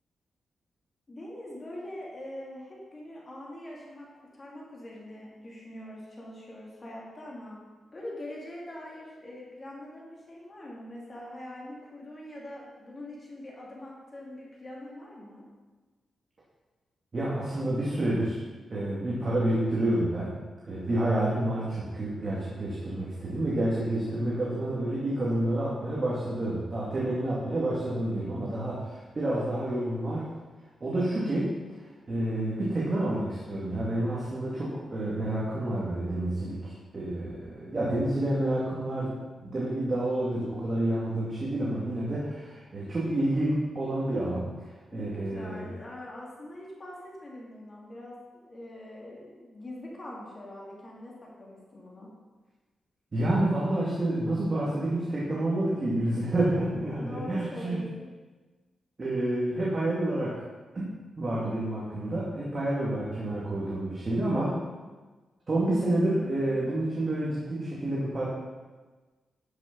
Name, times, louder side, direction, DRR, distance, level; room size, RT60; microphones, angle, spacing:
voice 1, 1.1-7.6 7.9-15.4 44.9-52.1 57.0-58.1, left 1 dB, 30° left, -4 dB, 2.8 m, -43 dB
voice 2, 17.1-18.4 18.7-20.3 20.7-30.3 30.8-31.6 32.1-39.1 39.4-45.7 53.1-57.8 59.0-60.4 60.7-64.6 65.5-68.3, right 1 dB, 35° right, -6 dB, 2.4 m, -29 dB
12.5 x 6.5 x 5.5 m, 1.3 s
wide cardioid pair, 125°, 0 cm